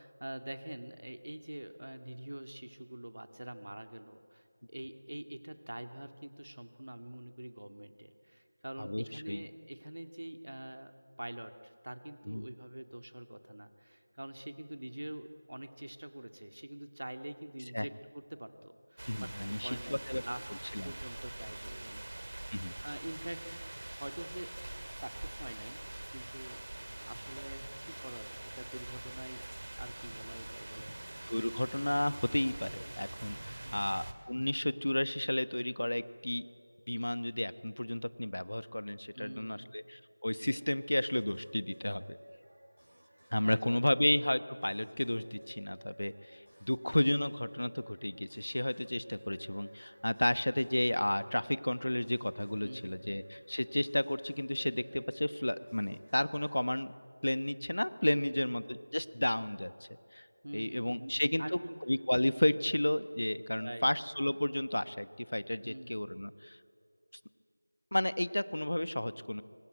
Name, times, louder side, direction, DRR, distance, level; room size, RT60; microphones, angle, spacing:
voice 1, 0.0-10.9 11.2-22.6 22.8-25.8 26.1-29.4 29.8-30.9 33.5-33.8 39.1-39.7 43.4-43.9 46.5-46.6 52.6-53.0 58.0-58.4 60.4-61.8 63.6-63.9 65.6-66.0, right 1 dB, 60° right, 8 dB, 2.0 m, -46 dB
voice 2, 8.8-9.4 12.3-12.5 17.7-17.9 19.1-20.2 20.7-20.9 22.5-22.7 31.3-36.5 36.9-42.2 43.3-56.9 57.2-60.3 60.5-61.6 61.9-66.6 67.9-69.4, left 1 dB, 70° left, 15 dB, 1.0 m, -32 dB
sound 1, 19.0-34.1, right 1 dB, 40° right, 2.0 m, -44 dB
weird loop, 40.5-56.8, right 1 dB, 85° right, 3.2 m, -57 dB
25.0 x 23.5 x 9.3 m, 2.4 s
figure-of-eight pair, 180°, 0 cm